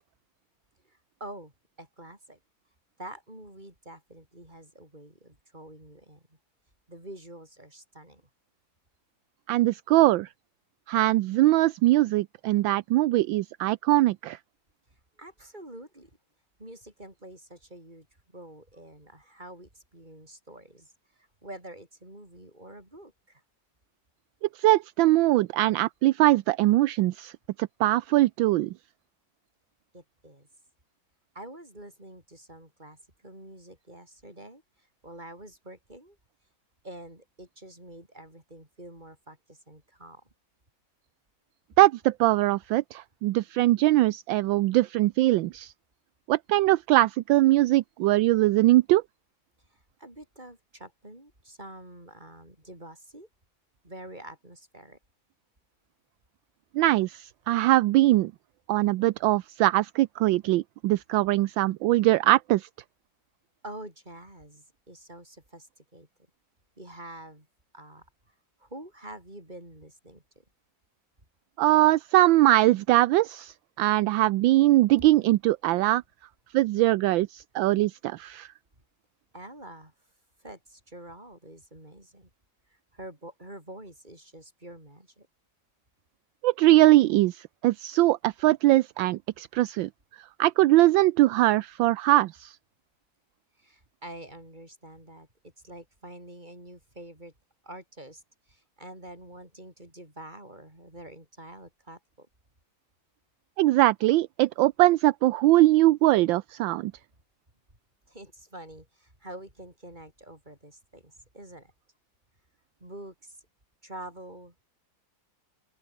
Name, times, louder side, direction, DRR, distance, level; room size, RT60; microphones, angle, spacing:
voice 1, 0.8-1.5 1.8-2.4 3.0-6.4 6.9-8.2 15.2-16.2 16.6-18.1 18.3-23.4 29.9-30.5 31.3-36.2 36.8-40.2 49.7-53.3 53.8-55.0 63.6-66.1 66.8-67.5 67.7-68.1 68.6-70.2 79.3-79.9 80.4-82.3 82.7-85.3 93.6-97.3 97.6-98.2 98.5-102.3 108.1-111.7 112.8-113.4 113.8-114.6, right 1 dB, 20° right, 7.1 m, -46 dB
voice 2, 9.5-10.3 10.9-14.4 24.6-27.3 27.6-28.7 41.8-45.7 46.3-49.0 56.7-58.3 58.7-62.7 71.6-76.0 76.5-78.5 86.4-89.9 90.4-92.6 103.6-106.9, right 16 dB, 80° right, 1.3 m, -22 dB
open air
omnidirectional pair, 2.1 m